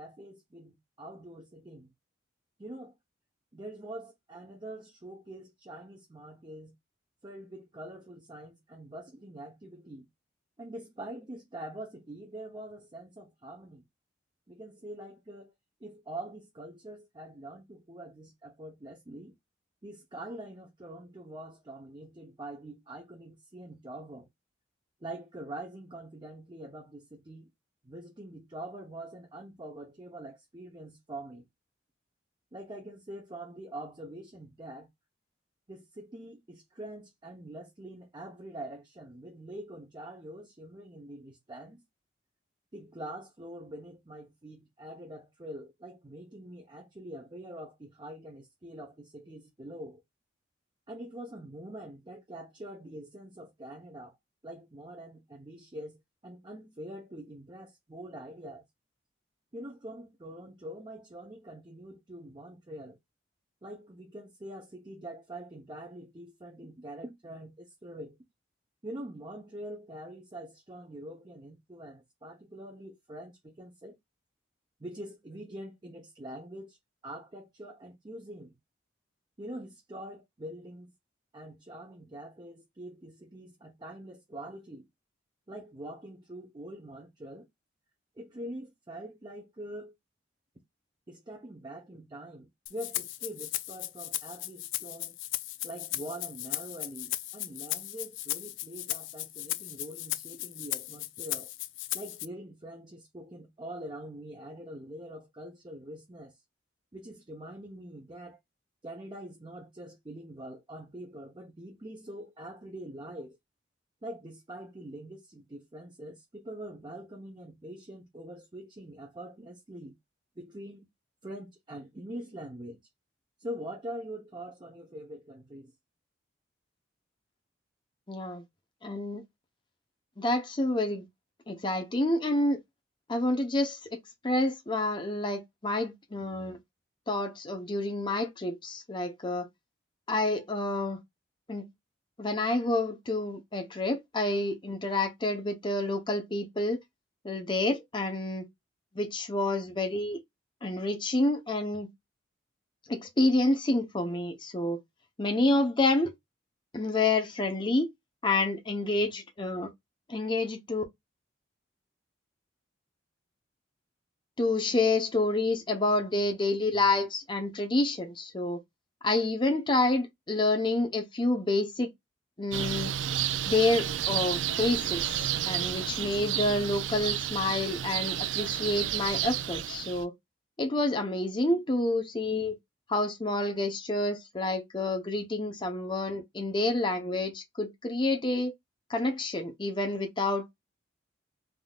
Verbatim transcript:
cafes with outdoor seating. You know, there was another showcase Chinese markets filled with colorful signs and bustling activity. And despite this diversity, there was a sense of harmony. We can say, like, uh, if all these cultures had learned to coexist effortlessly, the skyline of Toronto was dominated by the iconic C N Tower, like uh, rising confidently above the city. Visiting the tower was an unforgettable experience for me. Like I can say from the observation deck, the city stretched endlessly in every direction, with Lake Ontario shimmering in the distance. The glass floor beneath my feet added a thrill, like making me actually aware of the height and scale of the cities below. And it was a moment that captured the essence of Canada, like modern, ambitious, and unfair to impress bold ideas. You know, from Toronto, my journey continued to Montreal. Like we can say a city that felt entirely different in character and spirit. You know, Montreal carries a strong European influence, particularly French, we can say, which is evident in its language, architecture, and cuisine. You know, historic buildings and charming cafes gave the cities a timeless quality. Like walking through Old Montreal, it really felt like uh, stepping back in time, where history whispered from every stone, like wall and narrow alley, and language really played a fascinating role in shaping the atmosphere. Like hearing French spoken all around me added a layer of cultural richness, which is reminding me that Canada is not just bilingual on paper, but deeply so everyday life. Like despite the linguistic differences, people were welcoming and patient over switching effortlessly between French and English language. So what are your thoughts on your favorite countries? Yeah, and that's uh, very exciting. And I want to just express uh, like my uh, thoughts of during my trips. Like uh, I uh, when when I go to a trip, I interacted with the local people uh, there, and which was very enriching and experiencing for me. So many of them were friendly and engaged, uh, engaged to to share stories about their daily lives and traditions. So I even tried learning a few basic mm, their uh, faces, and which made the local smile and appreciate my efforts. So it was amazing to see how small gestures like uh, greeting someone in their language could create a connection even without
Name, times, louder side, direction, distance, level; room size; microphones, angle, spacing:
voice 1, 0.0-1.9 2.6-2.9 3.5-6.7 7.2-10.1 10.6-13.8 14.5-15.5 15.8-19.3 19.8-24.3 25.0-27.5 27.8-31.4 32.5-34.9 35.7-41.8 42.7-50.0 50.9-54.2 54.4-58.6 59.5-63.0 63.6-68.2 68.8-74.0 74.8-76.8 77.0-78.5 79.4-80.9 81.3-84.9 85.5-87.5 88.2-89.9 91.1-95.2 95.6-101.5 101.9-106.4 106.9-108.4 108.8-113.4 114.0-119.9 120.4-120.9 121.2-122.8 123.4-125.7, right 1 dB, 25° right, 0.7 m, -44 dB
Rattle (instrument), 92.7-102.3, left 15 dB, 80° left, 0.4 m, -36 dB
voice 2, 128.1-128.4 128.8-129.2 130.2-131.1 131.5-132.6 133.1-133.8 134.2-136.6 137.1-139.5 140.1-141.0 141.5-141.7 142.2-146.8 147.2-148.5 148.9-150.2 150.6-151.9 152.9-154.8 155.2-156.1 156.7-157.9 158.2-159.7 160.1-160.8 164.4-168.6 169.0-171.9 172.4-172.9 173.5-175.0 175.5-180.1 180.6-182.6 182.9-188.5 188.9-190.6, left 2 dB, 25° left, 0.7 m, -28 dB
sound 1, 172.5-180.0, right 10 dB, 80° right, 0.4 m, -31 dB
3.5 x 2.6 x 2.3 m
head